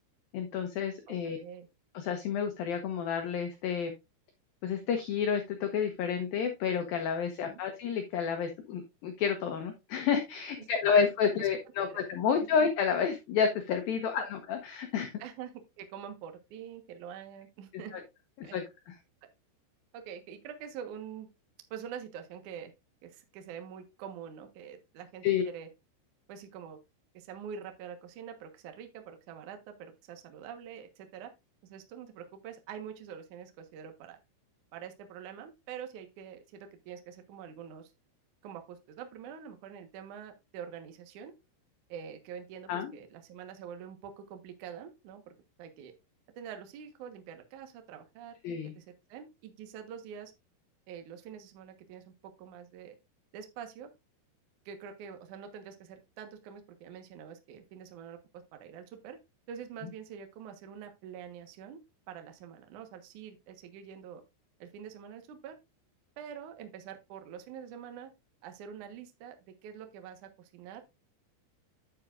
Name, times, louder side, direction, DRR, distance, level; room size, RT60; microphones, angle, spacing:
voice 1, 0.3-1.4 1.9-3.9 4.6-15.1 17.9-18.0 18.4-18.9 25.2-25.5 42.7-42.9 48.4-48.7, left 7 dB, 90° left, 5 dB, 2.0 m, -30 dB
voice 2, 1.1-1.7 7.5-7.6 10.6-10.7 11.4-11.5 11.8-12.0 12.4-12.5 14.2-14.3 15.2-17.9 18.4-18.6 19.9-21.3 21.7-22.7 23.0-25.7 26.3-26.8 27.1-31.3 31.6-34.2 34.7-37.9 38.4-41.3 41.9-45.3 45.6-45.9 46.4-48.4 48.6-50.3 50.9-53.0 53.3-53.9 54.7-58.2 58.6-59.2 59.5-61.8 62.1-64.2 64.6-65.5 66.2-68.1 68.4-69.4 69.6-70.8, right 8 dB, 75° right, 6 dB, 1.8 m, -45 dB
9.1 x 8.8 x 2.5 m, 0.24 s
omnidirectional pair, 5.6 m